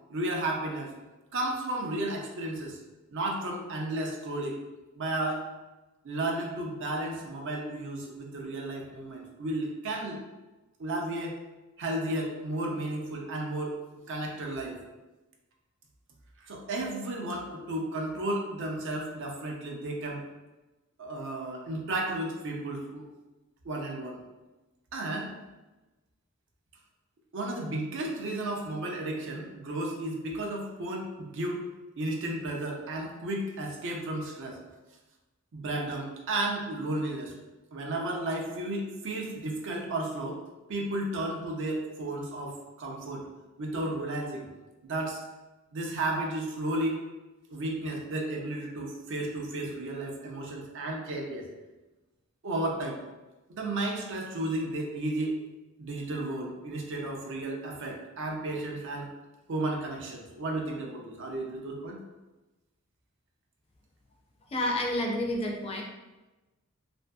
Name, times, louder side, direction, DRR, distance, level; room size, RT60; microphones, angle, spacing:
voice 1, 0.1-0.9 1.3-2.8 3.1-4.6 5.0-5.4 6.0-10.2 10.8-11.4 11.8-13.8 14.1-14.8 16.4-20.2 21.0-23.1 23.6-24.2 24.9-25.3 27.3-31.6 32.0-34.6 35.5-37.3 37.7-40.4 40.7-43.3 43.6-44.5 44.8-45.2 45.7-47.0 47.5-51.5 52.4-53.0 53.5-55.4 55.8-59.1 59.5-62.0, right 1 dB, 60° right, 0 dB, 0.5 m, -33 dB
voice 2, 64.5-65.8, left 1 dB, 30° left, 0 dB, 0.4 m, -29 dB
2.6 x 2.6 x 2.2 m, 1.1 s
head